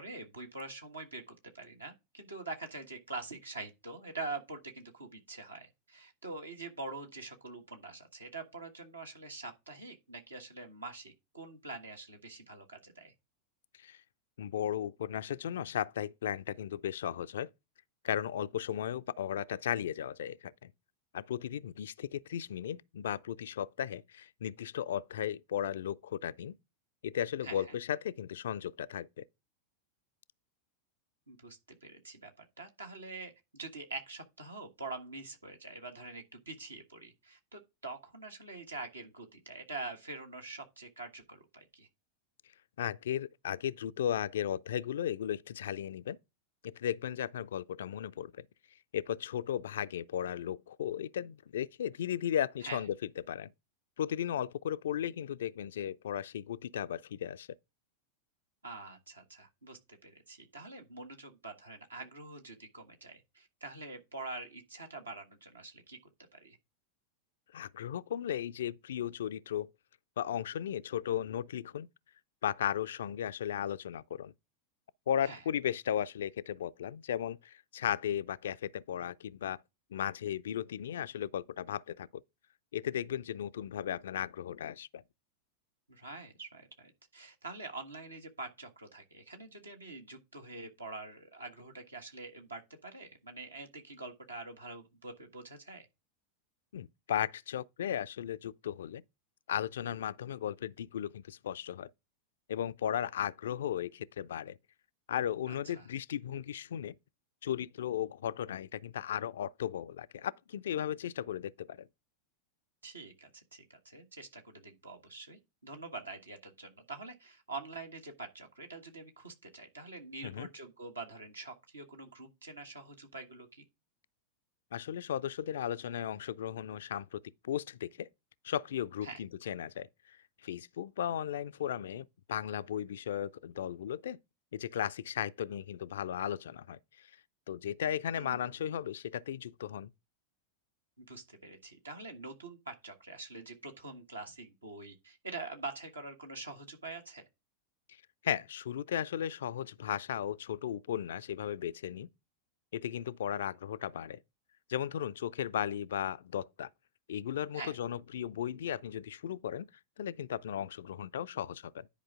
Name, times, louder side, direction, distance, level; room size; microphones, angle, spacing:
voice 1, 0.0-13.1 27.4-27.8 31.3-41.9 52.6-52.8 58.6-66.0 66.3-66.6 75.2-75.4 85.9-95.9 105.5-105.9 112.8-123.6 129.0-129.2 138.1-138.5 141.0-147.2 157.5-157.8, right 3 dB, 75° right, 1.4 m, -45 dB
voice 2, 14.4-17.5 18.0-20.7 21.1-26.6 27.0-29.2 42.8-46.2 46.6-48.5 48.9-52.9 53.3-53.5 54.0-57.5 67.5-69.7 70.2-71.9 72.4-74.3 75.1-79.6 79.9-82.1 82.7-85.0 96.7-99.0 99.5-101.9 102.5-104.6 105.1-107.0 107.4-111.9 120.2-120.5 124.7-128.1 128.4-130.2 130.4-134.2 134.5-137.1 137.5-139.9 148.2-152.1 152.7-154.2 154.7-156.7 157.1-159.7 160.0-161.9, left 10 dB, 60° left, 0.3 m, -36 dB
10.5 x 4.9 x 3.6 m
figure-of-eight pair, 90°, 0 cm